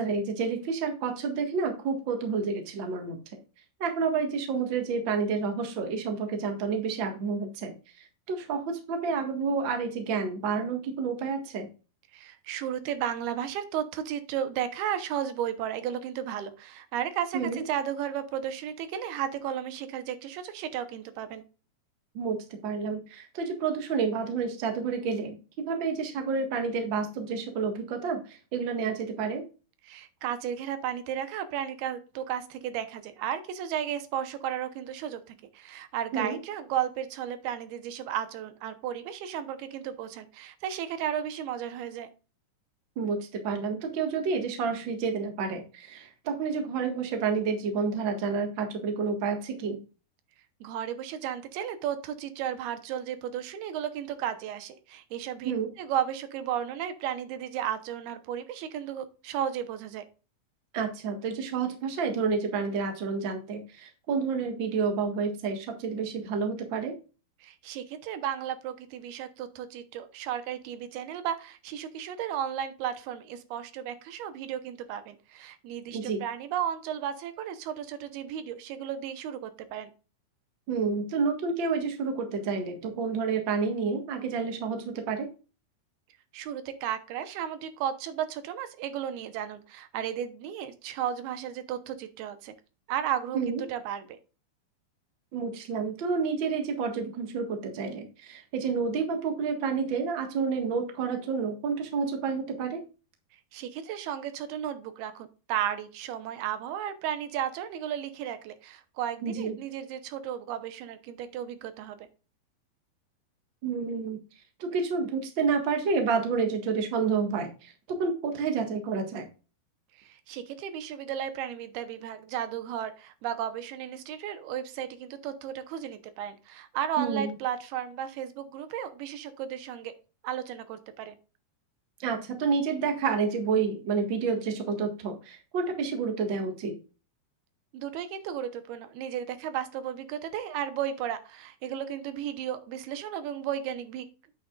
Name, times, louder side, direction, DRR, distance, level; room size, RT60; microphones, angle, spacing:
voice 1, 0.0-3.2 3.8-7.7 8.3-11.7 17.3-17.7 22.1-29.4 36.1-36.4 42.9-49.8 55.4-55.7 60.7-66.9 75.9-76.2 80.7-85.3 93.3-93.6 95.3-102.8 109.2-109.6 113.6-114.2 114.6-117.7 118.0-119.2 127.0-127.3 132.0-136.7, right 5 dB, 45° right, 4 dB, 1.7 m, -29 dB
voice 2, 12.1-21.4 29.8-35.2 35.5-42.1 50.6-55.5 55.8-60.0 67.4-79.9 86.3-92.5 92.9-94.2 103.5-112.1 120.0-129.9 130.2-131.1 137.7-144.1, right 10 dB, 90° right, 10 dB, 2.9 m, -34 dB
9.0 x 8.5 x 2.4 m, 0.34 s
omnidirectional pair, 4.4 m